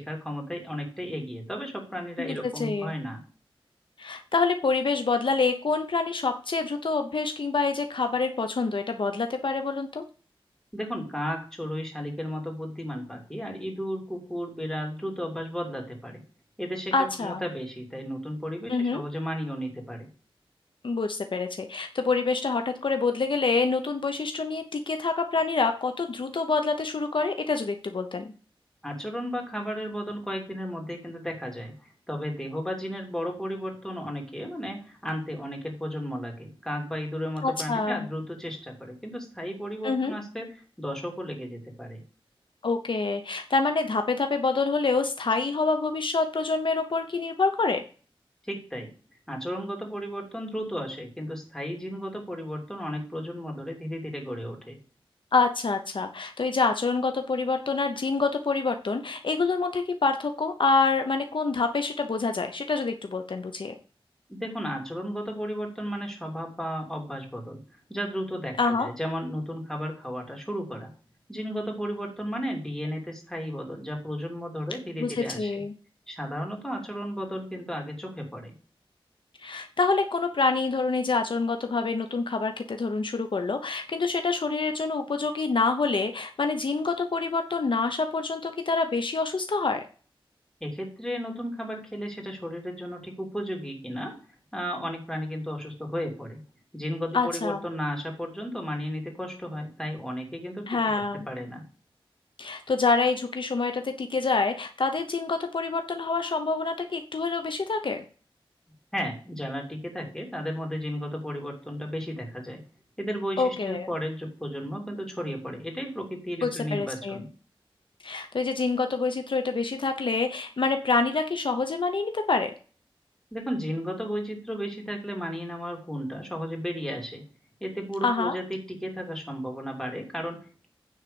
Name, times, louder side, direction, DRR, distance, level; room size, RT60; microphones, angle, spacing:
voice 1, 0.0-3.2 10.7-16.2 16.6-20.1 28.8-42.0 48.4-48.9 49.3-54.8 64.3-67.6 67.9-70.9 71.3-75.6 76.1-78.5 90.6-94.2 94.5-96.4 96.7-100.7 101.3-101.6 108.9-112.6 113.0-117.3 123.3-127.2 127.6-130.7, equal, 5° left, 1 dB, 2.9 m, -34 dB
voice 2, 2.2-2.9 4.0-10.0 16.9-17.4 18.7-19.0 20.8-28.3 37.4-38.1 39.8-40.1 42.6-47.8 55.3-63.7 68.6-68.9 75.0-75.7 79.4-89.8 97.1-97.6 100.7-101.3 102.4-108.0 113.4-113.9 116.4-117.2 118.0-122.5 128.0-128.4, left 4 dB, 60° left, 7 dB, 0.8 m, -26 dB
9.4 x 4.1 x 6.9 m, 0.39 s
wide cardioid pair, 100°, 9 cm